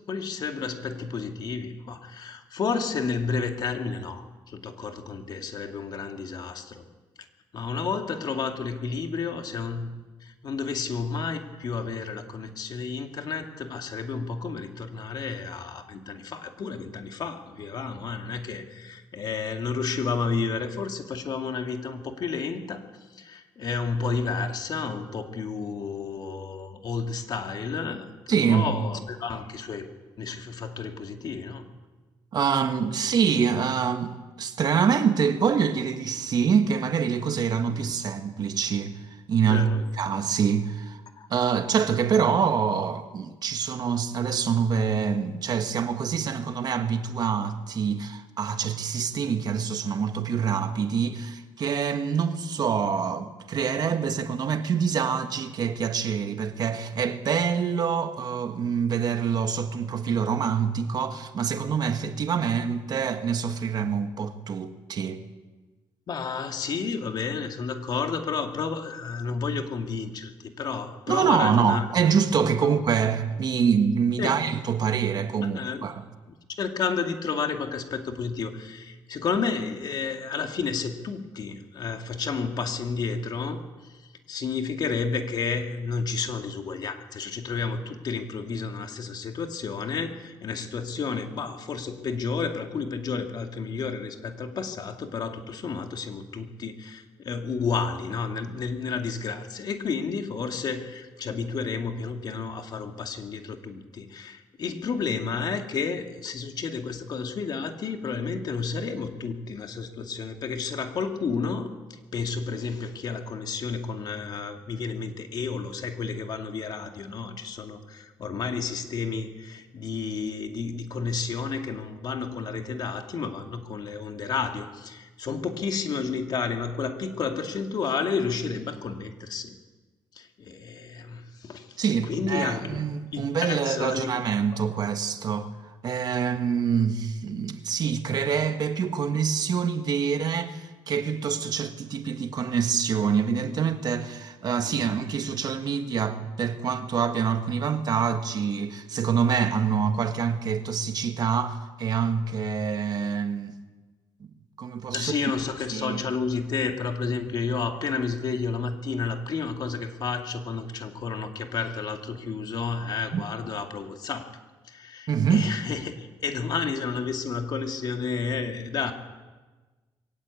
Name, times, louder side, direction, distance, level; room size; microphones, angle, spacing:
voice 1, 0.1-6.8 7.5-9.9 10.2-22.8 23.1-29.9 30.2-31.7 37.7-37.9 39.5-39.9 41.2-41.3 66.1-71.8 72.6-72.7 74.2-74.4 75.4-75.9 76.6-129.6 130.1-132.7 133.1-134.1 144.6-144.8 154.9-164.3 164.6-168.9, left 5 dB, 55° left, 2.4 m, -31 dB
voice 2, 28.3-28.7 32.3-39.0 39.3-39.7 40.0-41.0 41.3-65.2 71.1-76.0 131.8-153.6 154.2-154.3 154.6-155.1 155.7-156.0 163.1-163.2 165.1-165.5, right 7 dB, 55° right, 1.6 m, -26 dB
22.0 x 17.5 x 8.5 m
cardioid pair, 110°, 8 cm